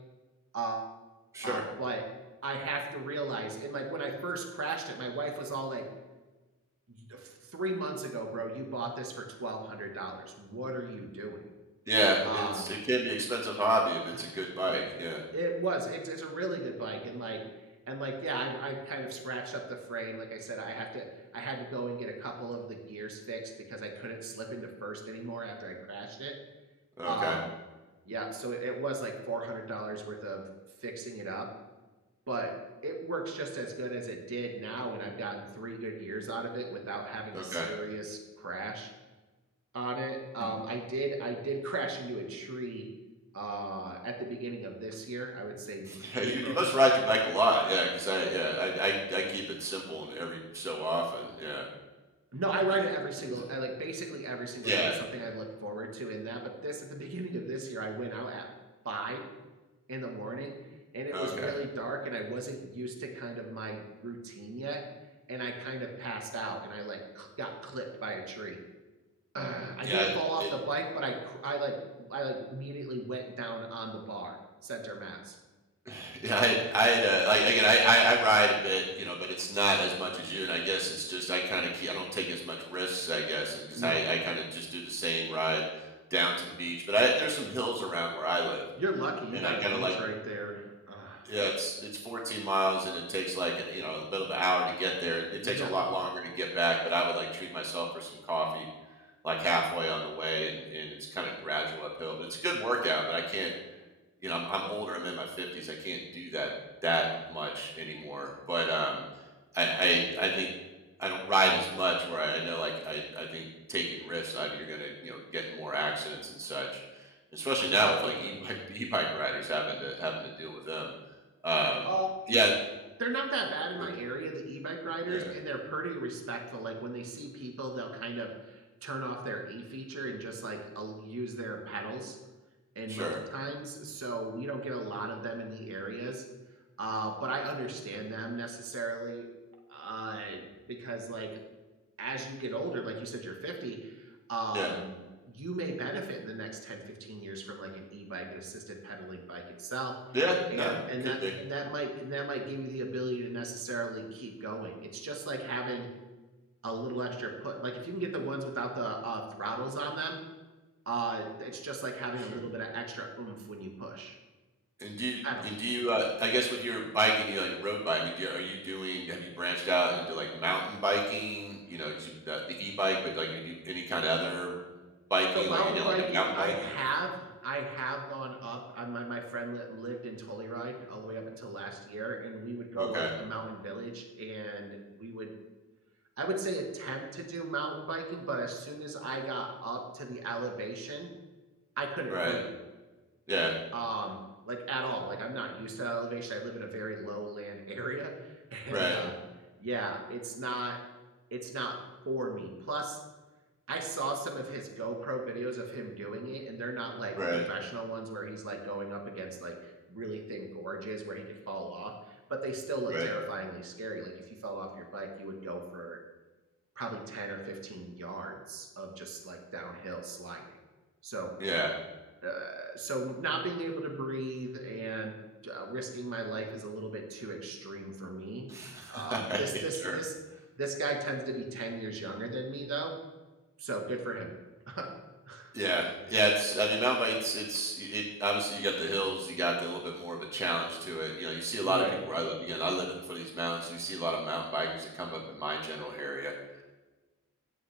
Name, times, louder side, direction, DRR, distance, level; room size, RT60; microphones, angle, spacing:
voice 1, 0.5-0.9 1.4-2.0 2.4-5.8 6.9-11.4 12.2-12.7 15.3-17.4 17.9-21.1 21.3-26.4 27.0-27.5 28.0-30.4 30.8-31.5 32.3-32.5 32.8-38.9 39.7-42.9 43.3-45.9 46.2-46.8 52.3-58.5 58.8-59.2 59.9-60.5 60.9-64.8 65.3-68.6 69.3-75.4 83.8-84.0 88.8-91.3 95.4-95.7 117.8-118.3 121.8-122.4 123.0-132.2 132.7-136.2 136.8-139.3 139.7-141.3 142.0-150.0 150.5-155.9 156.6-160.2 160.9-164.2 165.2-165.5 175.3-185.3 186.2-191.1 191.8-192.5 193.7-194.2 194.4-199.1 199.6-200.8 201.3-201.8 202.0-203.0 203.7-216.0 216.8-220.6 221.0-221.4 222.2-225.2 225.4-228.5 228.9-230.1 230.6-232.9 233.6-234.3 234.7-234.9 235.3-235.5 241.6-242.0, right 2 dB, 65° right, 3 dB, 1.4 m, -36 dB
voice 2, 11.9-15.2 27.0-27.4 37.3-37.7 45.9-51.7 54.6-54.9 61.1-61.5 69.8-70.1 70.4-70.5 75.9-85.6 86.1-88.6 89.3-89.9 91.2-98.7 99.2-103.5 104.2-106.5 106.8-109.0 109.5-110.5 111.0-113.4 113.7-116.8 117.3-120.9 121.4-121.9 122.3-122.5 125.1-125.3 132.9-133.2 144.5-144.7 150.1-150.7 151.2-151.3 164.8-174.5 175.1-176.5 182.8-183.1 192.1-192.4 193.3-193.5 198.7-199.0 207.2-207.4 212.9-213.1 221.4-221.7 228.5-229.4 229.8-230.0 235.5-246.3, right 1 dB, 15° right, 0 dB, 1.6 m, -30 dB
15.0 x 8.0 x 3.4 m, 1.2 s
head